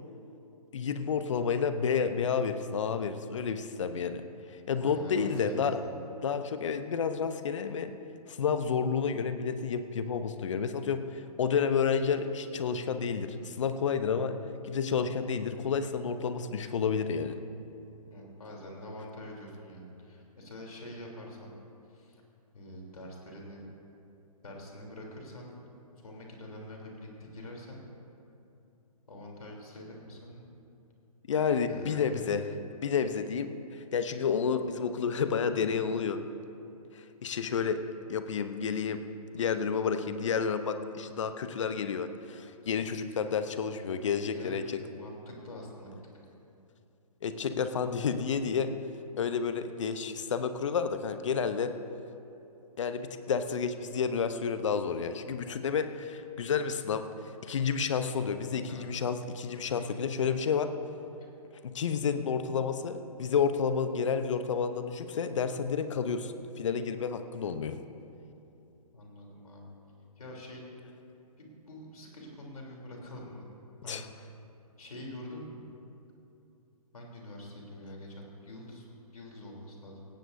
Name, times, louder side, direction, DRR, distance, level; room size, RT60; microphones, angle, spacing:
voice 1, 0.7-4.2 4.5-5.8 6.2-7.9 8.3-14.4 14.6-17.4 31.3-32.6 32.8-36.2 36.9-37.8 38.1-39.0 39.3-44.8 47.2-48.7 49.2-51.7 52.8-57.0 57.4-60.7 61.6-67.8 73.9-74.0, left 6 dB, 50° left, 9 dB, 0.9 m, -30 dB
voice 2, 4.8-6.0 18.1-21.5 21.9-22.2 22.5-23.6 24.4-25.5 26.0-27.8 29.1-30.5 31.7-32.1 44.3-46.0 58.4-58.8 59.6-59.9 68.9-69.7 70.2-70.7 71.4-73.5 73.8-74.0 74.8-75.6 76.9-80.1, left 1 dB, 70° left, -1 dB, 3.5 m, -45 dB
17.5 x 17.0 x 2.7 m, 2.7 s
figure-of-eight pair, 130°, 19 cm